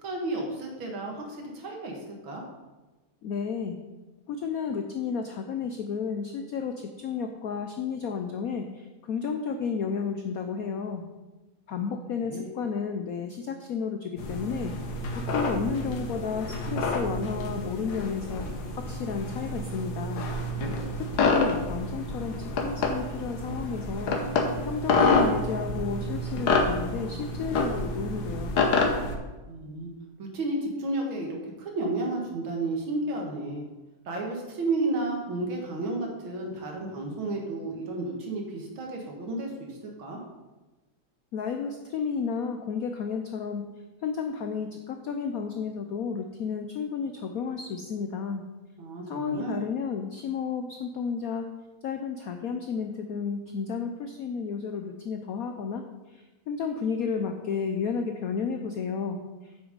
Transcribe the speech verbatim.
습관이 없을 때랑 확실히 차이가 있을까? 네. 꾸준한 루틴이나 작은 의식은 실제로 집중력과 심리적 안정에 긍정적인 영향을 준다고 해요. 반복되는 그래? 습관은 뇌에 시작 신호를 주기 때문에 루틴이 없는 경우보다 스트레스 완화와 몰입 면에서 확실한 차이가 있습니다. 특히 완성처럼 즉각성이 필요한 상황에서 평정심을 유지하고 실수를 줄이는데 실질적으로 도움이 돼요. 음, 루틴이 집중력에 이렇게 큰 영향을 준다니 신기하네. 라이브 스트리밍이나 공개 강연 같은 다른 방송에도 이런 루틴이 비슷하게 적용될 수 있을까? 라이브 스트리밍이나 공개 강연처럼 현장 반응이 즉각적인 방송에서도 루틴은 충분히 적용할 수 있습니다. 아, 상황이 정말? 다르면 심호흡, 손동작, 짧은 자기암시 멘트 등 긴장을 풀 수 있는 요소를 루틴에 더하거나 현장 분위기를 맞게 유연하게 변형해 보세요.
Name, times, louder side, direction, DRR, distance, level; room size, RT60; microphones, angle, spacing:
voice 1, 0.0-2.4 12.1-12.5 29.5-29.9 30.2-33.6 34.1-40.2 48.8-49.6, right 2 dB, 75° right, 0 dB, 2.4 m, -32 dB
voice 2, 3.2-3.7 4.3-11.0 11.7-14.7 15.1-18.5 18.8-20.2 20.7-24.2 24.6-28.6 41.3-48.5 49.1-51.5 51.8-59.5, left 6 dB, 75° left, 5 dB, 0.8 m, -32 dB
sound 1, 14.2-29.2, left 3 dB, 60° left, 1.4 m, -28 dB
8.1 x 6.2 x 5.2 m, 1.2 s
omnidirectional pair, 2.2 m